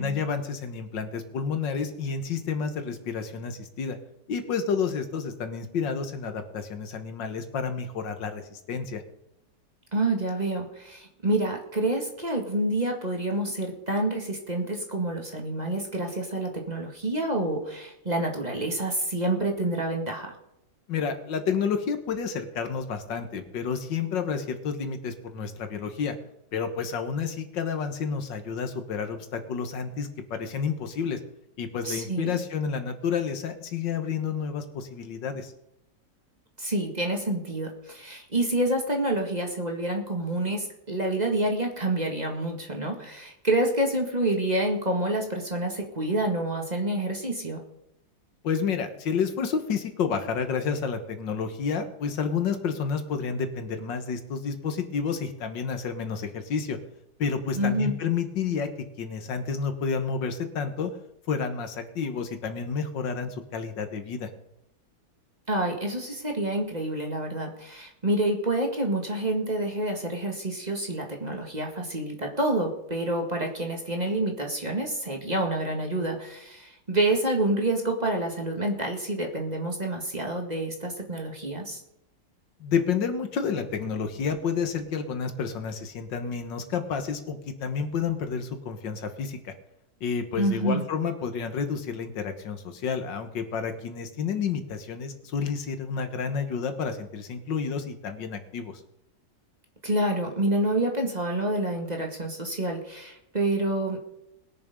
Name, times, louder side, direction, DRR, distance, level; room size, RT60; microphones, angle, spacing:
voice 1, 0.0-4.0 4.3-9.0 20.9-26.2 26.5-31.2 31.6-35.5 48.4-56.8 57.2-58.7 59.0-60.9 61.3-64.3 82.6-89.5 90.0-98.7, left 6 dB, 85° left, 8 dB, 2.0 m, -30 dB
voice 2, 9.9-20.3 31.8-32.4 36.6-47.6 57.5-58.0 65.5-81.8 90.4-90.9 99.8-104.0, right 1 dB, 25° right, 1 dB, 1.9 m, -28 dB
21.0 x 7.0 x 5.3 m, 0.82 s
omnidirectional pair, 1.9 m